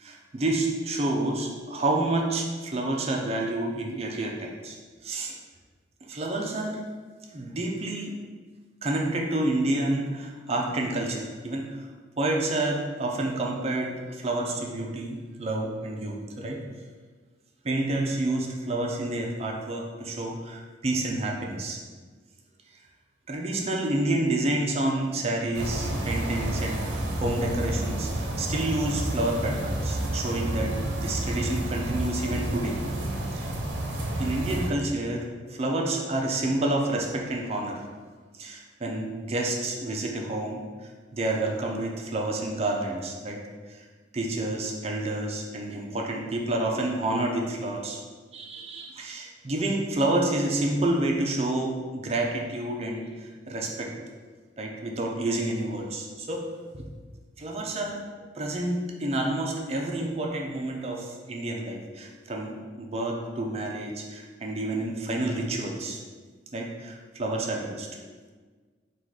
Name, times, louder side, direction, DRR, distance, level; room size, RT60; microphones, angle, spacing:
voice 1, 0.0-4.8 5.0-5.3 6.0-6.8 7.3-8.2 8.8-11.9 12.2-16.6 17.6-21.8 23.3-32.8 33.4-33.5 34.2-35.2 35.5-37.8 38.4-43.4 43.7-43.8 44.1-48.0 48.3-53.9 54.6-56.5 56.7-56.8 57.4-58.0 58.3-66.0 66.5-67.9, right 2 dB, 35° right, 0 dB, 0.5 m, -29 dB
sound 1, 25.5-34.7, right 1 dB, 75° right, 0.7 m, -30 dB
3.9 x 2.4 x 4.6 m, 1.4 s
head